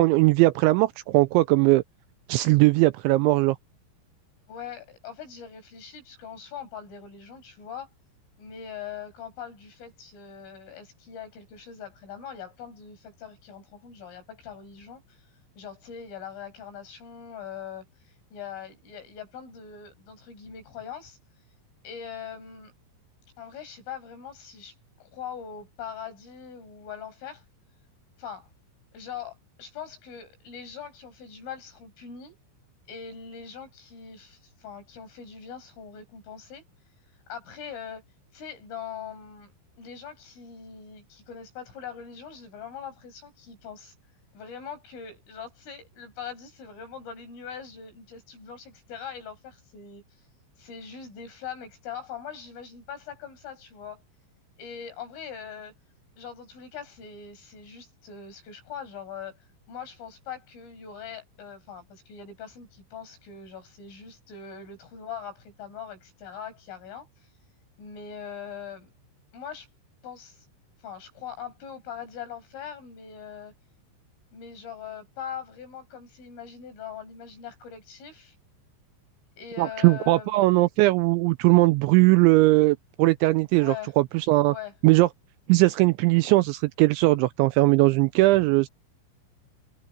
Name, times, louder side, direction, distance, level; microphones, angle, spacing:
voice 1, 0.0-1.8 2.3-3.6 79.6-84.5 84.8-85.1 85.5-88.7, right 20 dB, 85° right, 2.7 m, -20 dB
voice 2, 4.5-7.9 8.4-15.2 15.6-21.2 21.8-22.7 23.4-24.7 25.0-27.4 28.2-28.5 28.9-32.4 32.9-36.6 37.3-38.0 38.3-43.9 44.3-50.0 50.6-54.0 54.6-55.7 56.2-67.1 67.8-68.9 69.3-69.7 70.0-70.5 70.8-73.5 74.3-78.4 79.4-80.5 83.6-83.9 84.4-84.7, left 7 dB, 80° left, 10.0 m, -41 dB
omnidirectional pair, 5.7 m